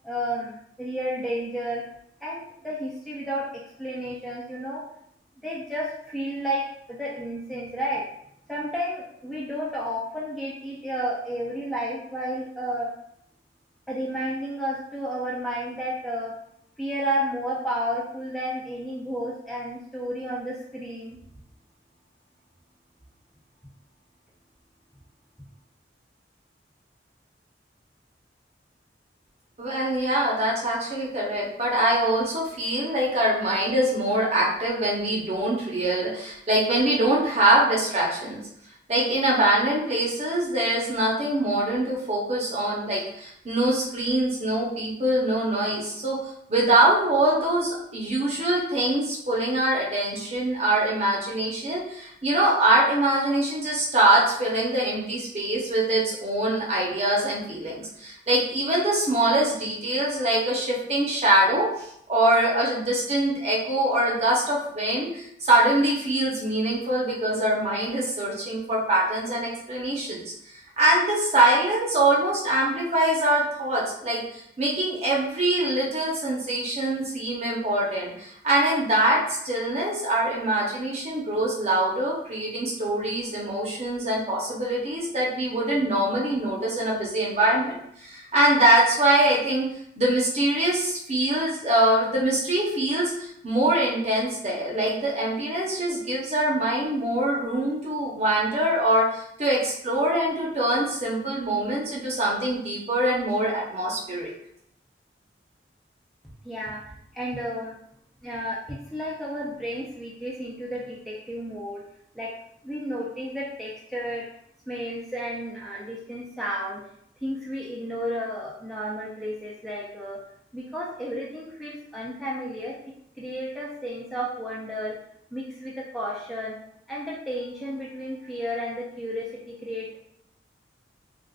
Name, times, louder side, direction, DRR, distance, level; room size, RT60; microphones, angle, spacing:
voice 1, 0.0-1.8 2.2-4.8 5.4-8.0 8.5-12.9 13.9-16.3 16.8-21.2 106.4-106.8 107.1-107.7 108.2-111.8 112.1-112.3 112.6-114.3 114.7-116.8 117.2-120.2 120.5-122.8 123.2-124.9 125.3-126.6 126.9-130.0, equal, ahead, -6 dB, 0.4 m, -32 dB
voice 2, 29.6-38.4 38.9-46.2 46.5-70.2 70.8-87.8 88.0-89.7 90.0-104.3, right 1 dB, 35° right, -4 dB, 0.8 m, -23 dB
3.5 x 2.4 x 2.3 m, 0.72 s
head